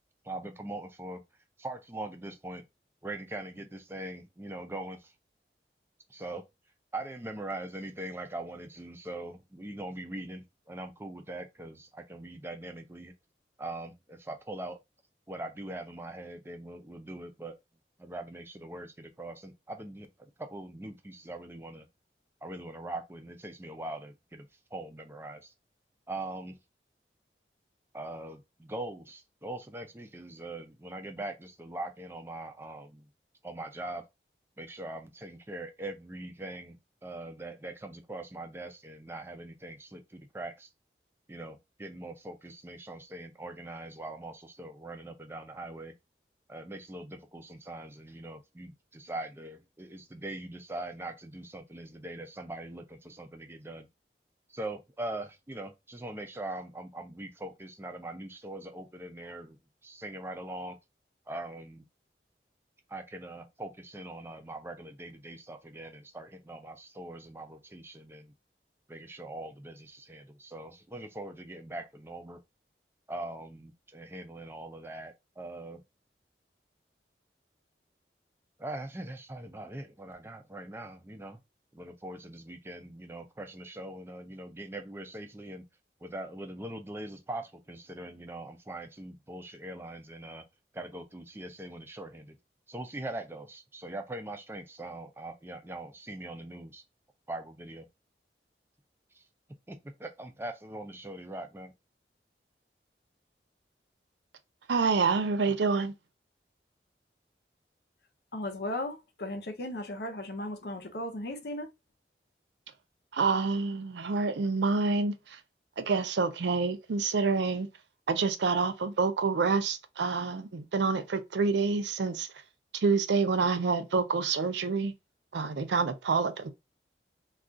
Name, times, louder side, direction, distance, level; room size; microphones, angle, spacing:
voice 1, 0.2-1.2 1.6-2.6 3.0-5.1 6.1-6.4 6.9-13.1 13.6-14.8 15.3-17.6 18.0-21.9 22.4-25.5 26.1-26.6 27.9-33.1 33.4-34.1 34.6-40.7 41.3-45.9 46.5-53.9 54.5-59.6 59.8-60.8 61.3-61.8 62.9-68.3 68.9-72.4 73.1-75.8 78.6-81.4 81.7-85.6 86.0-90.4 90.7-92.4 92.7-96.8 97.3-97.9 99.1-99.2 99.7-101.7, right 2 dB, 15° right, 0.4 m, -42 dB
voice 2, 104.7-105.9 113.1-115.4 115.8-117.7 118.1-122.3 122.7-124.9 125.3-126.5, right 4 dB, 85° right, 0.5 m, -27 dB
voice 3, 108.3-111.7, left 1 dB, 70° left, 0.6 m, -36 dB
2.4 x 2.3 x 3.7 m
head